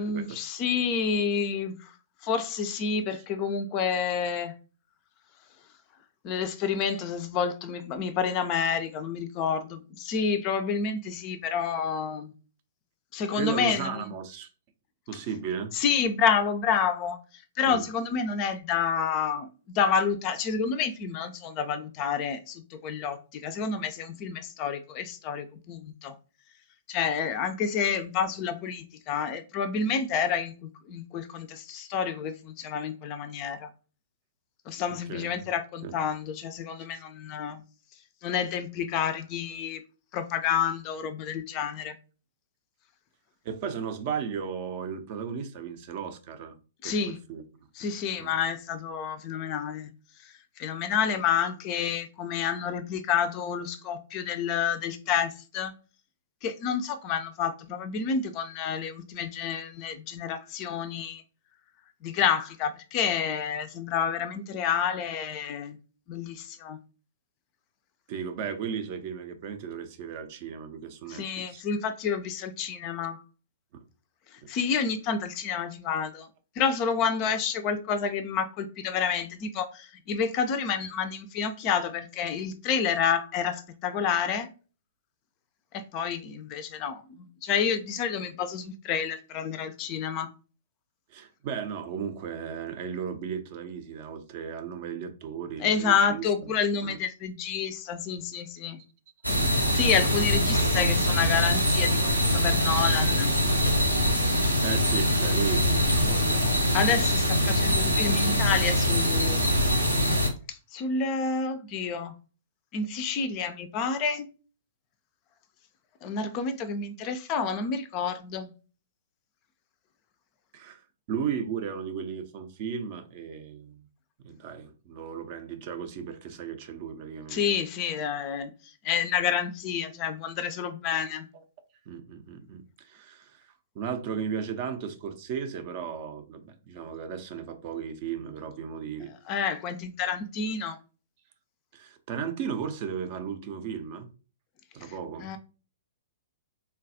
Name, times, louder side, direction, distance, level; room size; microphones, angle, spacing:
voice 1, 0.0-1.9 2.2-4.5 6.2-12.3 13.1-14.0 15.7-17.2 17.6-26.1 26.9-33.7 34.7-37.6 38.2-39.8 40.1-42.0 46.8-47.2 47.8-49.9 50.6-55.7 56.4-61.2 62.0-65.8 66.1-66.8 71.1-73.2 74.5-76.3 76.6-84.5 85.9-90.3 95.6-98.8 99.7-103.3 106.7-109.6 110.5-112.1 112.7-114.3 116.0-118.5 127.3-128.5 128.8-131.3 139.3-140.8 144.8-144.9 145.2-145.4, left 6 dB, 35° left, 0.3 m, -29 dB
voice 2, 13.4-14.5 15.1-15.7 17.7-17.8 35.1-35.5 35.8-36.0 36.8-37.0 43.4-46.6 46.8-47.4 48.1-48.3 68.1-71.6 73.7-73.8 91.1-96.5 96.8-97.0 104.6-106.5 120.5-120.8 121.1-123.9 124.2-127.6 131.9-133.5 133.8-139.1 141.7-144.1 144.7-145.3, right 7 dB, 40° right, 0.5 m, -35 dB
sound 1, 99.2-110.3, equal, 90° right, 0.6 m, -23 dB
3.2 x 2.3 x 2.6 m
figure-of-eight pair, 110°, 0 cm